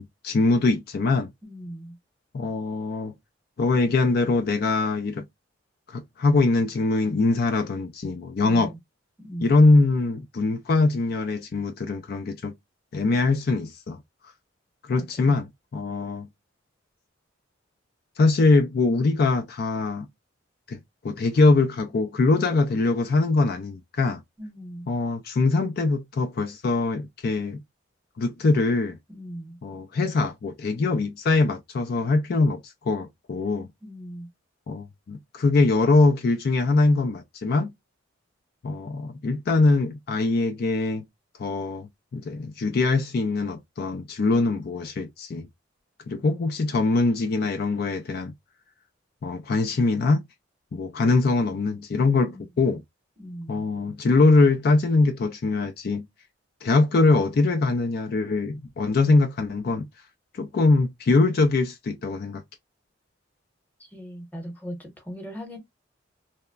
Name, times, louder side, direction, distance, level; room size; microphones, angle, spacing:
voice 1, 0.0-1.3 2.3-3.1 3.6-5.3 5.9-8.7 9.4-12.5 12.9-14.0 14.9-16.3 18.2-20.1 20.7-20.8 21.0-24.2 24.9-27.6 28.2-29.0 29.6-33.7 34.7-37.7 38.6-41.0 41.4-45.4 46.1-48.3 49.2-50.2 50.7-52.8 53.5-56.1 56.6-59.9 60.3-62.4, left 3 dB, 55° left, 0.4 m, -22 dB
voice 2, 1.4-2.0 8.4-8.8 9.2-9.7 14.9-15.4 24.4-24.9 29.1-29.6 33.8-34.3 52.3-52.5 53.2-53.7 63.8-65.6, equal, 10° left, 0.9 m, -39 dB
2.9 x 2.1 x 2.2 m
head